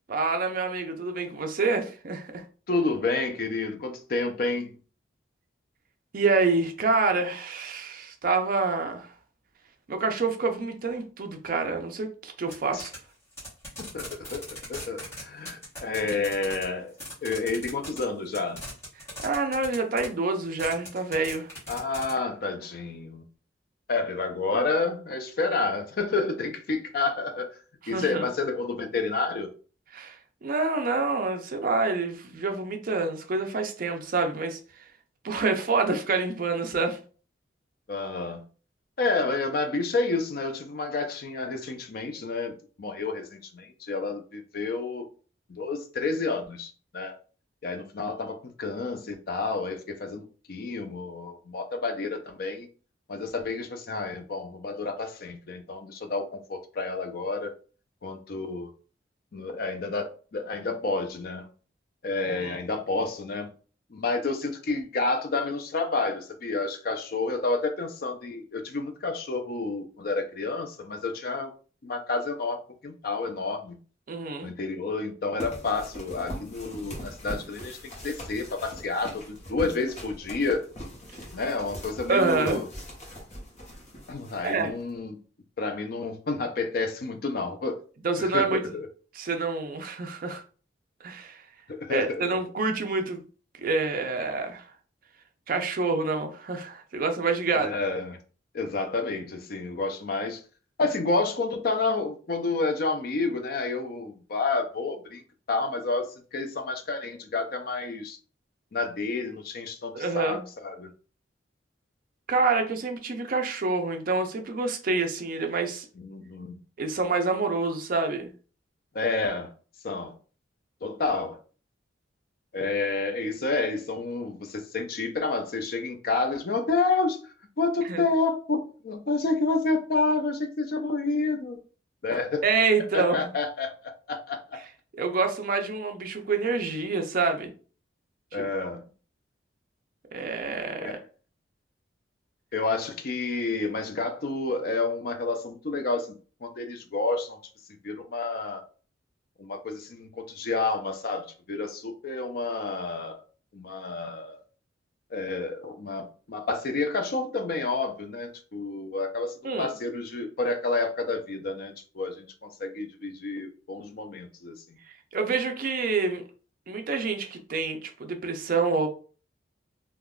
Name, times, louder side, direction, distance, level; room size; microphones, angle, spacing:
voice 1, 0.1-2.4 6.1-9.1 9.9-12.9 19.2-21.5 27.8-28.2 29.9-30.2 30.4-34.6 35.2-37.0 62.3-62.6 74.1-74.5 82.1-82.6 84.4-84.7 88.0-88.6 89.1-90.4 91.0-91.4 91.9-93.2 93.6-94.6 95.5-97.7 109.9-110.4 112.3-115.9 116.8-118.3 127.9-128.0 132.4-133.2 135.0-137.5 138.3-138.5 140.1-141.0 159.4-159.7 165.1-166.2 166.7-168.9, right 3 dB, 50° right, 0.5 m, -27 dB
voice 2, 2.7-4.8 12.7-12.8 13.8-16.9 17.2-18.6 21.7-23.2 23.9-27.6 27.9-29.5 37.9-38.4 39.0-45.0 45.5-47.2 47.6-52.7 53.1-57.6 58.0-58.7 59.3-61.5 62.0-63.5 63.9-71.5 71.8-73.8 74.4-77.8 78.0-80.7 81.3-82.7 84.1-85.2 85.6-87.8 88.2-88.9 91.7-92.4 97.5-98.2 98.5-100.4 100.8-105.2 105.5-108.2 108.7-110.9 116.0-116.6 118.9-119.5 119.8-120.1 120.8-121.4 122.5-127.2 127.6-131.6 132.0-132.4 132.9-133.7 134.1-134.4 138.3-138.8 140.8-141.0 142.5-146.1 146.4-147.4 147.8-148.6 149.4-153.2 153.5-154.4 155.1-164.5, left 3 dB, 55° left, 0.5 m, -29 dB
sound 1, 12.5-12.6 12.8-13.0 13.3-16.6 17.0-18.0 18.3-20.1 20.6-22.1, left 1 dB, 15° left, 1.1 m, -39 dB
Fumbling with a Box, 75.4-84.9, equal, 40° left, 0.9 m, -41 dB
3.4 x 2.3 x 2.3 m
head